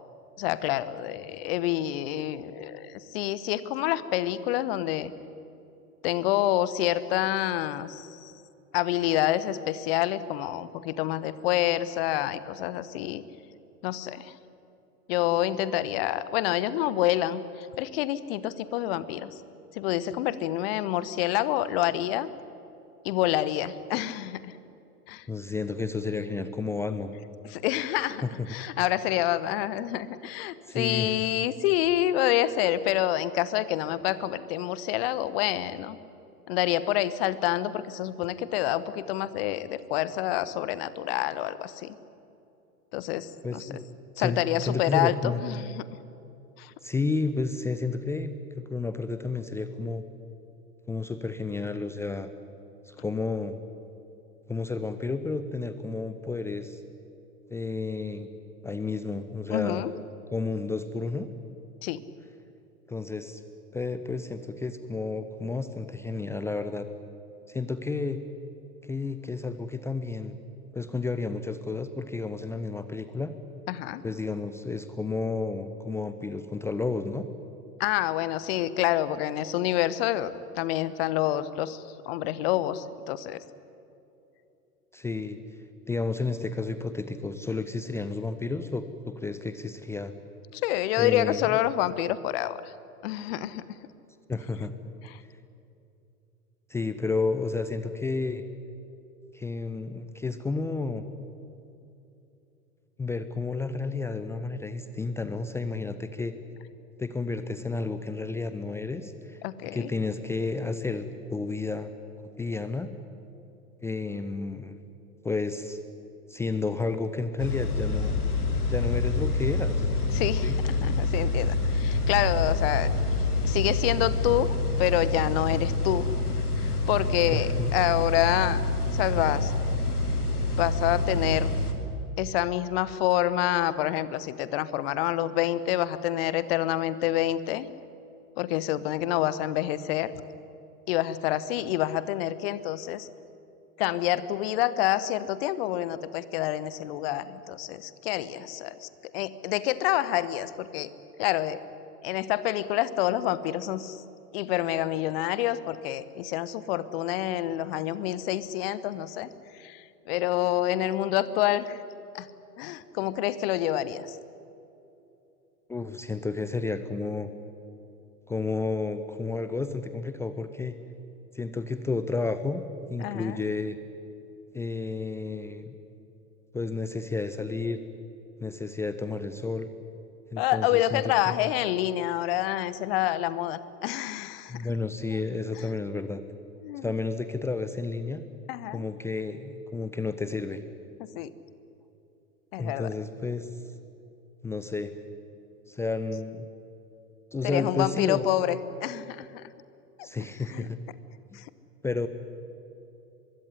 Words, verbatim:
O sea, claro, eh, si, si es como las películas donde tengo ciertas habilidades especiales, como un poquito más de fuerza y cosas así, no sé. Yo intentaría, bueno, ellos no vuelan, pero es que hay distintos tipos de vampiros. Si pudiese convertirme en murciélago, lo haría y volaría. Siento que eso sería genial, como Batman. Sí. Ahora sería Batman. Sí, sí, sí, podría ser, pero en caso de que no me pueda convertir en murciélago, bueno, andaría por ahí saltando porque se supone que te da un poquito más de, de fuerza sobrenatural o algo así. Entonces, pues, no sé, saltaría súper alto. Sí, pues siento que, que por una parte también sería como, como súper genial, o sea, es como... como ser vampiro, pero tener como poderes eh, ahí mismo, o sea, uh-huh. como un dos por uno. Sí. Entonces, eh, pues siento que es como, como bastante genial, la verdad. Siento que, que, que es algo que también pues conllevaría muchas cosas, porque digamos en la misma película, Ajá. pues digamos, es como, como vampiros contra lobos, ¿no? Ah, bueno, sí, claro, porque en ese universo también están los, los hombres lobos, entonces... Sí, digamos en este caso hipotético, ¿solo existirían los vampiros o tú crees que existiría? Sí, yo diría eh... que solo los vampiros por ahora. Sí, pero, o sea, siento que, que, que es como ver como la realidad de una manera distinta, ¿no? O sea, imagínate que te conviertes en algo que en realidad no eres, okay. que tienes que hacer tu vida cotidiana, eh, pues siendo algo que en realidad ya no, ya no eres lo que eras. Sí, sí entiendo. Claro, o sea, sigues siendo tú, pero ya no eres tú, porque ahora, o sea, vas, vas a tener esa misma forma. Por ejemplo, si te transformaron a los veinte, vas a tener eternamente veinte, porque se supone que no vas a envejecer y vas a estar así, y vas a tener que entonces cambiar tu vida cada cierto tiempo, porque no te puedes quedar en ese lugar. Entonces, ¿qué harías? ¿De qué trabajarías? Porque, claro, en estas películas todos los vampiros son hiper mega millonarios porque hicieron su fortuna en los años mil seiscientos, no sé. Pero en el mundo actual, ¿cómo crees que lo llevarías? Uf, siento que sería como, como, como algo bastante complicado, porque siento que todo trabajo incluye eh, pues necesidad de salir, necesidad de tomar el sol. Entonces, olvido que trabajes que... en línea, ahora esa es la, la moda. Bueno, sí, eso también es verdad. O sea, a menos de que trabajes en línea, Ajá. como que, como que no te sirve. Sí, es Entonces, verdad. pues, no sé. O sea, tú serías un vampiro sí, pobre. Sí. Pero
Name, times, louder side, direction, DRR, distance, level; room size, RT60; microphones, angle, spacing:
voice 1, 0.4-5.1 6.0-8.3 8.7-13.2 13.8-14.4 15.1-19.4 19.7-22.3 23.0-24.6 25.1-25.3 27.4-36.0 36.5-42.0 42.9-43.7 44.2-45.8 46.6-46.7 59.5-59.9 61.8-62.0 73.7-74.0 77.8-83.4 90.5-92.7 93.0-93.6 95.0-95.2 109.4-109.9 120.1-122.9 123.4-124.5 124.8-126.1 126.6-128.6 128.9-129.5 130.6-131.5 132.2-137.7 138.4-140.1 140.9-143.1 143.8-148.9 149.1-150.9 151.2-151.6 152.0-154.0 154.3-161.8 162.1-162.3 162.6-164.2 173.0-173.5 180.4-184.6 186.6-186.9 188.5-188.9 191.1-191.3 192.5-192.9 197.4-199.4 200.0-200.1 200.5-200.7 201.3-201.5, left 14 dB, 40° left, 16 dB, 1.2 m, -27 dB
voice 2, 25.3-27.1 28.2-28.6 30.7-31.1 43.4-43.9 44.2-45.4 46.8-50.0 50.9-52.3 52.9-53.6 54.5-56.8 57.5-58.3 58.6-59.8 60.3-61.3 62.9-63.4 63.7-66.9 67.5-68.2 68.9-70.4 70.7-73.3 74.0-77.2 84.9-85.4 85.9-90.1 91.0-91.6 94.3-94.7 96.7-98.4 99.3-101.0 103.0-106.3 107.0-109.4 109.7-111.9 112.4-112.9 113.8-114.8 115.2-115.8 116.3-118.1 118.7-119.8 120.4-120.6 127.3-127.7 165.7-167.3 168.3-170.8 171.3-172.6 172.9-173.8 174.5-175.7 176.5-177.8 178.4-179.7 180.3-181.3 184.5-186.2 186.8-188.2 188.7-190.6 192.6-193.5 194.4-194.9 195.7-196.5 197.3-198.3 200.0-200.8 201.8-202.1, left 3 dB, 5° left, 10 dB, 0.6 m, -31 dB
sound 1, 117.4-131.7, left 3 dB, 70° left, 3.5 m, -27 dB
24.0 x 22.0 x 9.9 m, 2.8 s
figure-of-eight pair, 95°, 47 cm